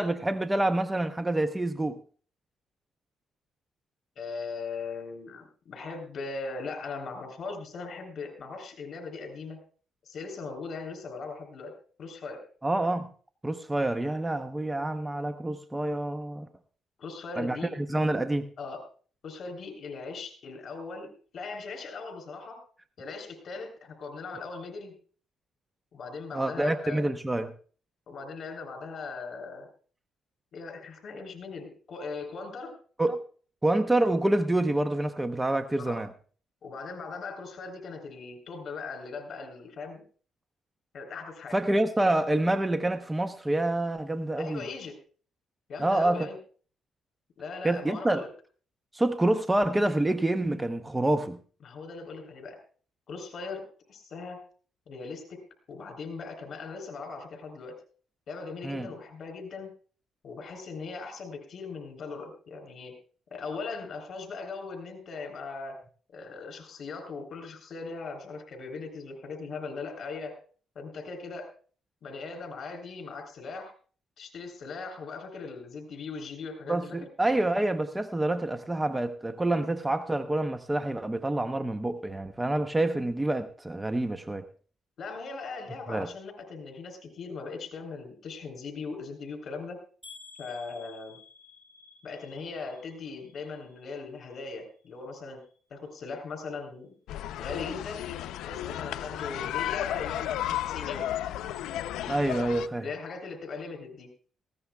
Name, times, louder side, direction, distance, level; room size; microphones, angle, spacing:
voice 1, 0.0-2.0 12.6-13.1 13.4-16.5 17.4-18.5 26.3-27.5 33.0-33.2 33.6-36.1 41.5-44.6 45.8-46.3 47.6-48.2 48.9-51.4 58.6-58.9 76.7-84.5 85.9-86.1 102.1-102.9, right 1 dB, 15° right, 0.7 m, -27 dB
voice 2, 4.1-9.6 10.0-11.7 12.0-12.4 17.0-17.7 18.6-18.8 19.2-21.1 21.3-22.6 23.0-24.9 25.9-27.0 28.1-29.7 30.5-32.7 35.8-36.0 36.6-40.0 40.9-41.5 44.3-44.9 45.7-46.4 47.4-48.3 51.6-52.6 53.1-54.4 54.9-55.4 55.7-57.8 58.3-59.7 60.2-62.9 63.3-65.8 66.1-70.3 70.7-71.5 72.0-73.7 74.2-77.0 85.0-89.8 90.4-91.2 92.0-95.4 95.7-96.9 97.4-98.1 98.4-101.1 102.8-104.1, left 4 dB, 55° left, 3.4 m, -39 dB
sound 1, 90.0-94.0 94.3-94.9 95.4-95.5 95.8-95.9, left 5 dB, 5° left, 6.1 m, -53 dB
sound 2, 97.1-102.7, left 12 dB, 85° left, 0.5 m, -33 dB
19.0 x 15.5 x 2.3 m
cardioid pair, 90°, 0 cm